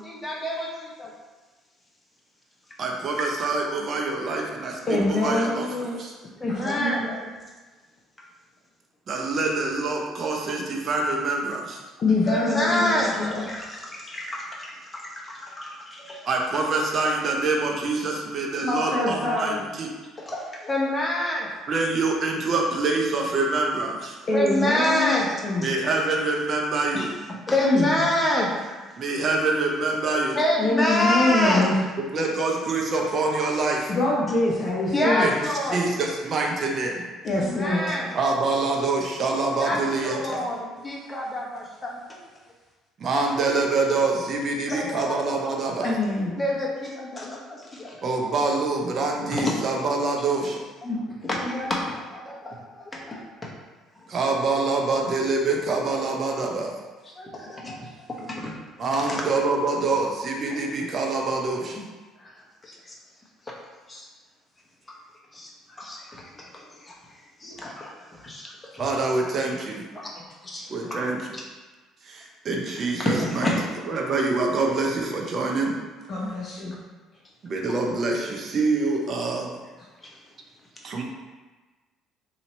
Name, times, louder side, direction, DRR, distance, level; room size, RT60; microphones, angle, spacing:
voice 1, 0.0-1.1 6.4-7.1 12.3-16.2 20.2-21.5 24.3-25.3 25.6-25.8 26.9-27.0 27.5-28.5 30.3-31.7 34.9-35.8 37.3-38.1 39.6-42.2 44.7-45.2 46.4-48.0 49.3-49.5 50.8-53.2 57.2-57.9 58.2-58.5 59.0-59.2 61.8-61.9 62.2-62.3 62.6-62.9 63.5-63.6 63.9-64.1 65.3-65.5 65.8-66.9 67.4-67.9 68.2-68.8 69.9-70.1 70.4-70.6 70.9-71.0 73.0-73.6, left 1 dB, 20° left, -3 dB, 1.0 m, -27 dB
voice 2, 2.8-5.7 6.0-6.1 9.1-11.8 16.2-19.9 21.7-24.2 25.6-27.1 29.0-30.4 31.0-31.1 32.1-33.9 35.2-37.0 37.9-40.5 43.0-45.9 48.0-50.6 54.1-56.8 58.8-61.8 68.8-69.8 70.7-71.3 72.0-73.5 73.9-75.8 77.4-79.6 80.8-81.0, right 3 dB, 45° right, 0 dB, 0.7 m, -25 dB
voice 3, 4.9-6.0 6.4-7.3 12.0-13.5 18.6-19.6 24.3-25.7 27.6-28.0 30.6-31.8 33.9-35.3 37.2-37.9 45.8-46.4 76.1-76.8, left 2 dB, 50° left, -5 dB, 0.7 m, -25 dB
2.8 x 2.8 x 4.2 m, 1.3 s
supercardioid pair, 75°, 0 cm